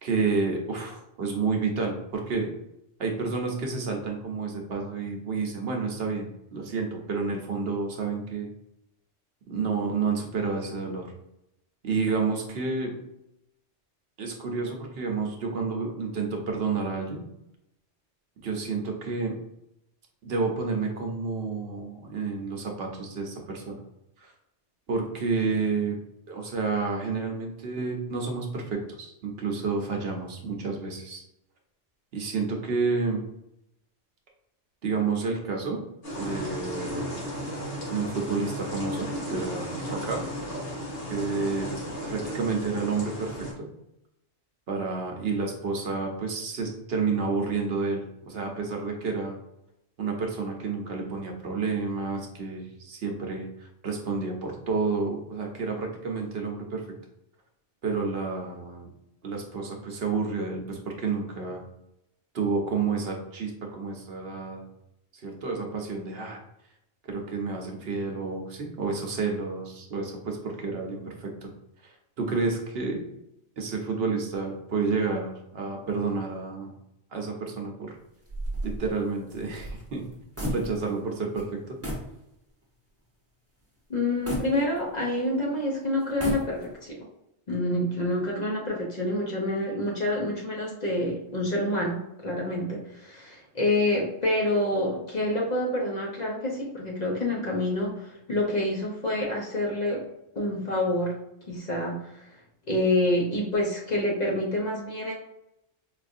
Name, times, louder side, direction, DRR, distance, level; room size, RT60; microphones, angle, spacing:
voice 1, 0.0-2.5 3.0-8.5 9.5-11.1 11.8-12.9 14.2-17.2 18.4-19.3 20.2-23.8 24.2-24.3 24.9-26.0 26.3-31.2 32.1-33.2 34.8-35.8 36.1-37.3 37.9-40.2 41.1-41.7 42.1-43.7 44.7-49.4 50.0-56.8 57.8-58.9 59.2-61.6 62.3-64.7 65.1-66.4 67.1-71.5 71.8-73.0 73.6-76.7 77.1-78.0 78.6-80.0 80.5-81.8, right 4 dB, 65° right, 1 dB, 0.9 m, -30 dB
sound 1, 36.0-43.5, equal, 85° left, 1.6 m, -34 dB
sound 2, 78.3-81.1 81.3-81.5 81.8-82.1 82.6-82.7 84.3-85.3 86.0-86.9, equal, 15° right, 0.7 m, -34 dB
voice 2, 83.9-87.1 87.5-100.0 100.4-101.1 101.5-102.1 102.7-105.1, left 1 dB, 45° left, -3 dB, 0.7 m, -27 dB
4.6 x 2.5 x 2.5 m, 0.83 s
omnidirectional pair, 1.2 m